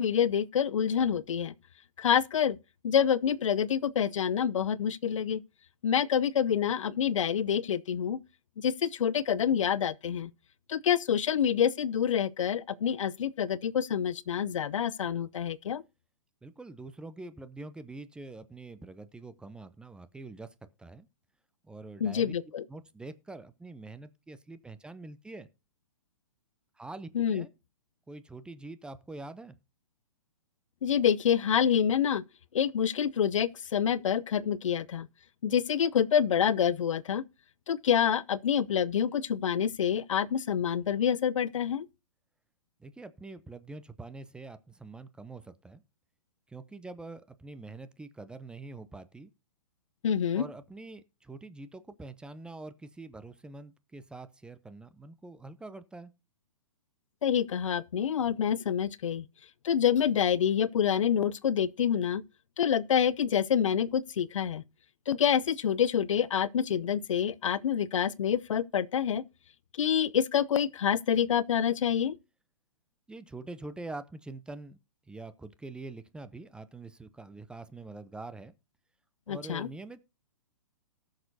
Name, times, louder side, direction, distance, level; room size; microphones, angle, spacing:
voice 1, 0.0-1.5 2.0-2.6 2.8-5.4 5.8-8.2 8.6-10.3 10.7-15.8 22.0-22.7 27.1-27.4 30.8-32.2 32.5-35.1 35.4-37.2 37.7-41.9 50.0-50.4 57.2-59.3 59.6-62.2 62.6-64.6 65.1-69.2 69.7-72.2 79.3-79.7, left 8 dB, 70° left, 0.6 m, -27 dB
voice 2, 16.4-20.5 20.8-21.1 21.6-22.3 22.7-25.5 26.8-27.5 28.1-29.6 42.8-45.8 46.5-49.3 50.3-56.1 73.1-74.8 75.1-78.5 79.3-80.0, right 2 dB, 5° right, 0.5 m, -45 dB
18.5 x 6.5 x 2.7 m
hypercardioid pair, 125°, 17 cm